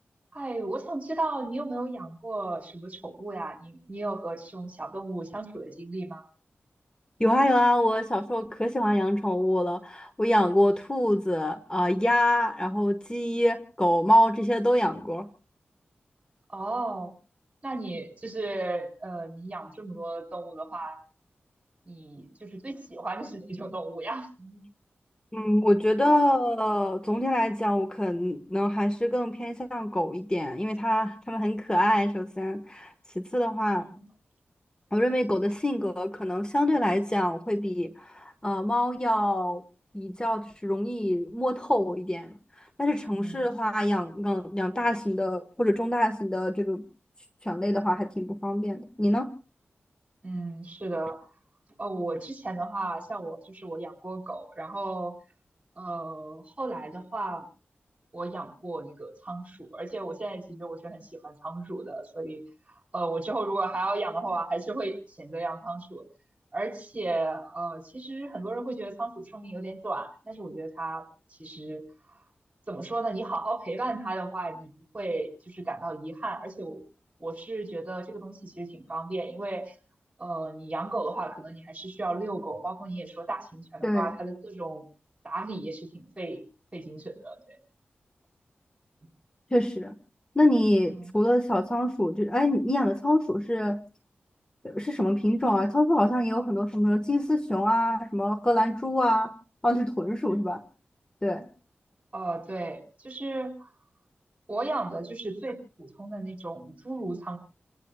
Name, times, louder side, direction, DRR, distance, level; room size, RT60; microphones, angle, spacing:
voice 1, 0.3-6.3 16.5-17.1 17.6-21.0 21.8-24.6 33.6-34.0 43.1-43.5 50.2-51.3 51.8-55.1 55.7-57.5 58.1-62.4 62.9-66.0 66.5-71.1 71.4-71.8 72.7-76.8 77.2-79.7 80.2-84.8 85.2-86.4 86.7-87.6 90.9-91.1 100.3-100.4 102.1-103.7 104.5-107.4, right 2 dB, 30° right, 2 dB, 4.6 m, -34 dB
voice 2, 7.2-15.3 25.3-33.9 34.9-39.6 39.9-42.3 42.8-46.8 47.4-49.3 83.8-84.1 89.5-89.9 90.3-93.8 94.6-99.3 99.6-100.6 101.2-101.4, left 1 dB, 20° left, 8 dB, 1.5 m, -25 dB
29.0 x 18.0 x 2.4 m, 0.36 s
cardioid pair, 50°, 4 cm